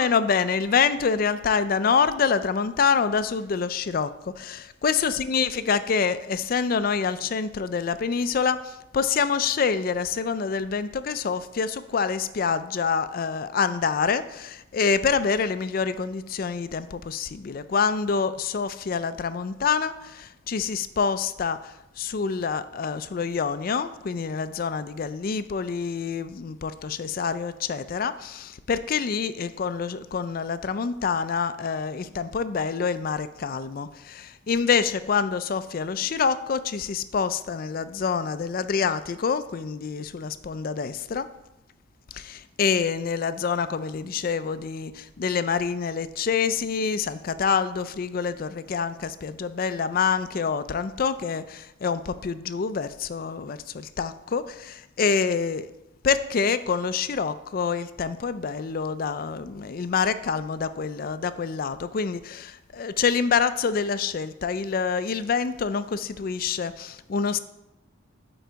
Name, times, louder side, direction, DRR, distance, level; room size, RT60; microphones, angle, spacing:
voice 1, 0.0-41.3 42.1-55.7 56.0-67.4, left 5 dB, 45° left, 13 dB, 0.3 m, -26 dB
9.3 x 3.9 x 4.6 m, 0.89 s
head